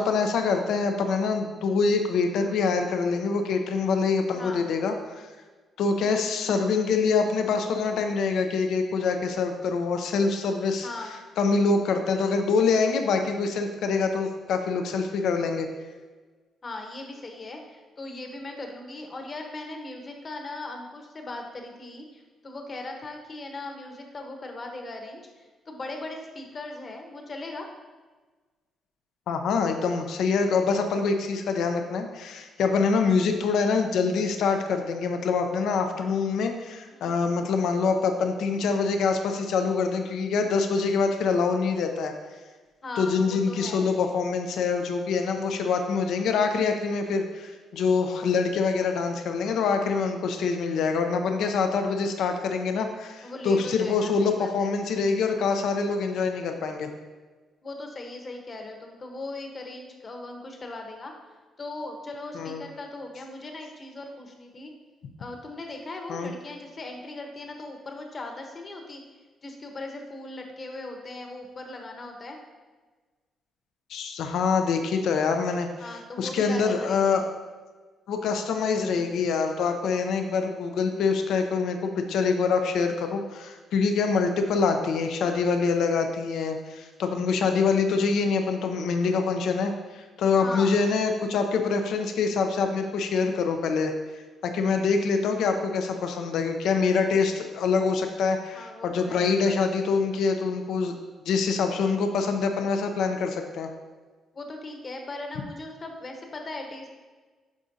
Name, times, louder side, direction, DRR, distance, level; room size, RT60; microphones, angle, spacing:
voice 1, 0.0-5.3 5.8-10.9 11.4-15.7 29.3-42.1 43.0-56.9 62.3-62.6 66.1-66.3 73.9-75.7 76.2-77.2 78.1-93.9 94.4-100.9 101.3-103.7, left 4 dB, 75° left, 5 dB, 0.6 m, -25 dB
voice 2, 4.4-4.7 10.8-11.2 16.6-27.7 36.9-37.1 42.8-43.9 53.2-54.7 57.6-61.1 61.6-64.7 65.2-69.0 69.4-72.4 75.8-77.2 90.4-90.8 98.5-99.4 104.3-106.9, left 2 dB, 40° left, 3 dB, 1.1 m, -39 dB
8.4 x 5.0 x 2.7 m, 1.3 s
cardioid pair, 90°, 0 cm